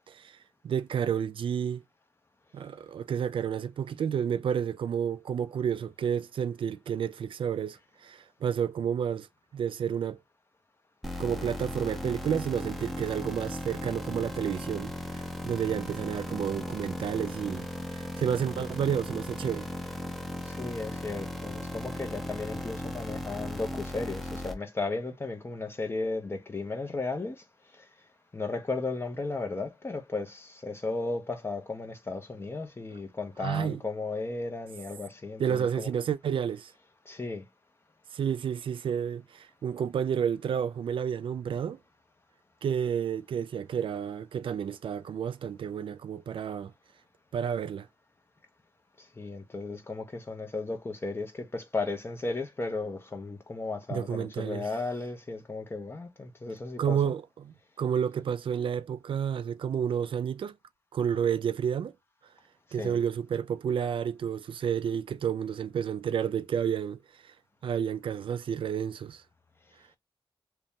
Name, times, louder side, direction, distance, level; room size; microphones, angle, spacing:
voice 1, 0.1-0.4 0.6-1.8 2.5-9.3 9.5-10.2 11.2-19.7 33.4-33.8 35.4-36.7 38.1-41.8 42.6-46.7 47.3-47.9 53.9-54.6 56.8-60.5 60.9-61.9 62.7-67.3 67.6-69.2, right 8 dB, 80° right, 0.4 m, -30 dB
sound 1, 11.0-24.6, left 1 dB, ahead, 0.7 m, -37 dB
voice 2, 20.4-27.9 28.3-35.9 37.0-37.5 49.0-57.1 62.8-63.0, left 3 dB, 25° left, 0.9 m, -35 dB
3.0 x 2.7 x 3.5 m
wide cardioid pair, 120°, 9 cm